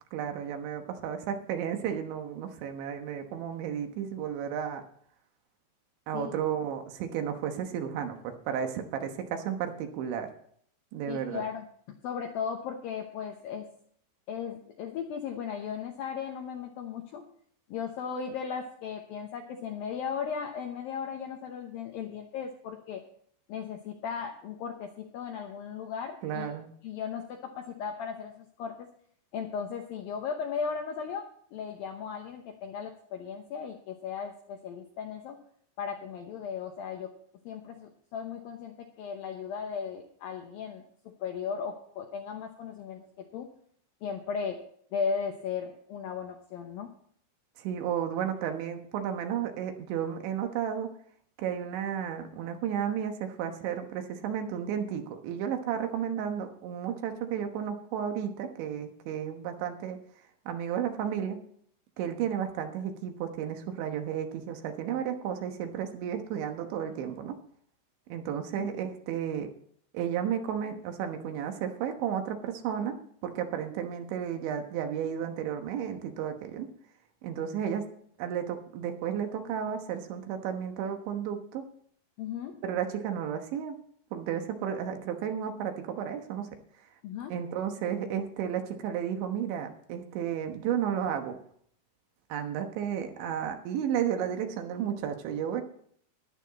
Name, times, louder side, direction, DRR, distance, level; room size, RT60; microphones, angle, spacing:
voice 1, 0.1-4.8 6.1-10.3 10.9-11.4 26.2-26.7 47.6-50.9 51.4-60.0 60.5-61.4 62.0-67.4 68.1-69.5 69.9-76.7 77.2-77.9 78.2-81.6 82.6-83.8 84.1-86.5 87.3-91.4 92.3-95.6, right 9 dB, 75° right, 6 dB, 3.5 m, -33 dB
voice 2, 11.1-11.6 12.0-13.7 14.3-17.2 17.7-23.0 23.5-26.5 26.8-28.9 29.3-35.4 35.8-37.1 37.5-43.5 44.0-44.6 44.9-46.9 68.6-68.7 82.2-82.5 87.0-87.3, left 6 dB, 80° left, 4 dB, 2.1 m, -36 dB
13.5 x 11.0 x 4.1 m, 0.63 s
omnidirectional pair, 5.4 m